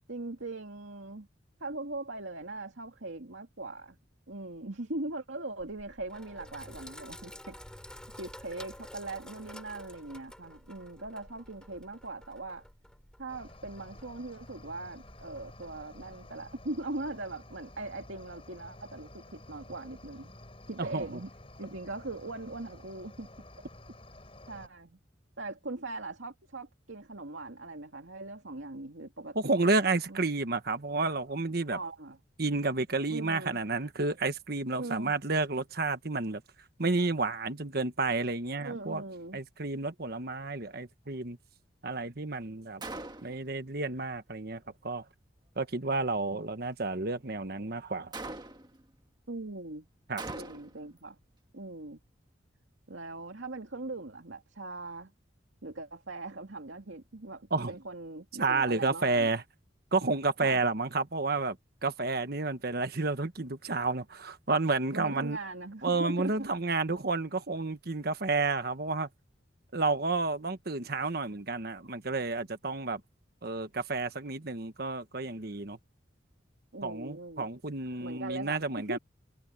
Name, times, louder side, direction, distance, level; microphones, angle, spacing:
voice 1, 0.1-1.3 1.6-4.0 4.3-7.6 8.1-12.6 13.2-20.4 20.7-21.3 21.6-23.3 24.5-25.0 25.4-29.6 30.1-30.2 31.7-32.2 33.1-33.6 34.7-35.1 38.6-39.4 49.3-49.9 50.4-51.2 51.5-52.0 52.9-55.1 55.6-59.3 60.4-60.6 64.9-66.5 76.7-77.5 78.0-79.0, right 2 dB, 85° right, 2.4 m, -40 dB
Sink (filling or washing), 5.6-16.6, left 1 dB, 5° left, 3.3 m, -51 dB
Cricket, 13.3-24.7, left 1 dB, 30° left, 5.8 m, -52 dB
voice 2, 29.3-31.8 32.4-36.4 36.8-39.0 39.3-41.4 41.8-42.8 43.2-45.0 45.6-48.1 50.1-50.2 57.5-57.7 58.4-59.4 59.9-61.6 61.8-65.4 65.8-69.1 69.7-73.0 73.4-75.8 76.8-79.0, right 3 dB, 55° right, 1.3 m, -31 dB
Gunshot gunfire, 42.8-43.5 48.1-48.8 50.2-50.9, right 2 dB, 25° right, 1.6 m, -41 dB
head